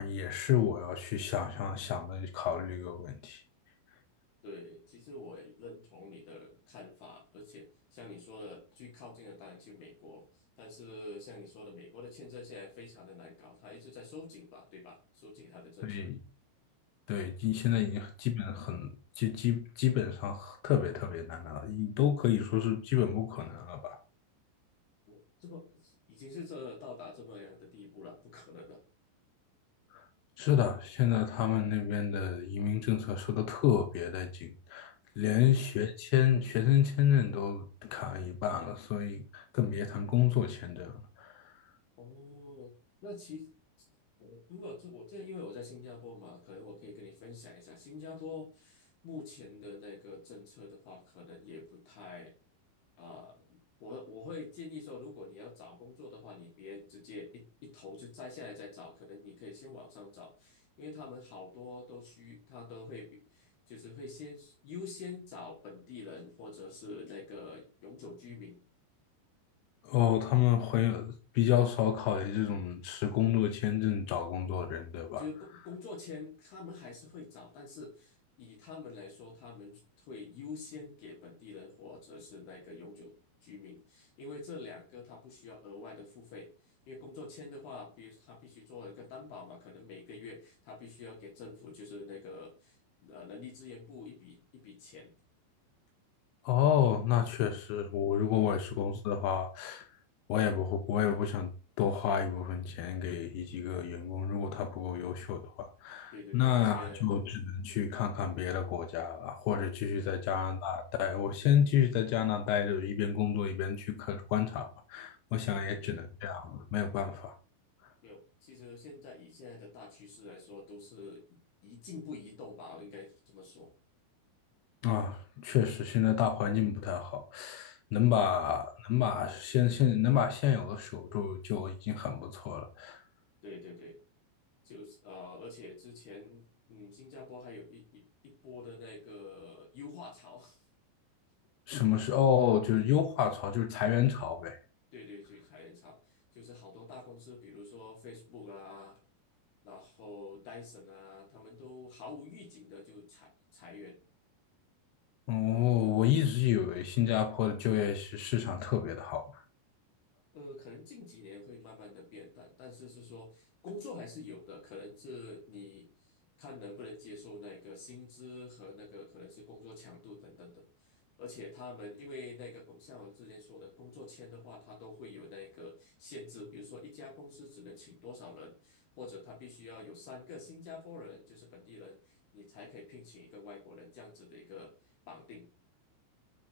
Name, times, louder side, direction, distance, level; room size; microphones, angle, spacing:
voice 1, 0.0-3.4 15.8-16.2 17.1-24.0 29.9-30.1 30.4-41.5 69.8-75.2 96.4-99.9 100.3-101.5 101.8-117.4 124.8-133.0 141.7-144.6 155.3-159.4, left 10 dB, 85° left, 2.3 m, -30 dB
voice 2, 4.4-16.1 25.1-28.8 35.2-35.5 42.0-42.7 43.0-43.5 43.8-43.9 44.2-52.3 53.0-68.6 75.2-83.2 83.4-95.1 98.2-98.5 106.1-107.0 110.0-110.2 115.4-116.0 118.0-123.7 133.4-134.0 134.6-140.6 144.9-149.0 149.6-154.0 160.3-165.9 166.4-184.7 185.1-185.5, left 4 dB, 65° left, 3.2 m, -47 dB
8.3 x 3.7 x 4.4 m
omnidirectional pair, 5.4 m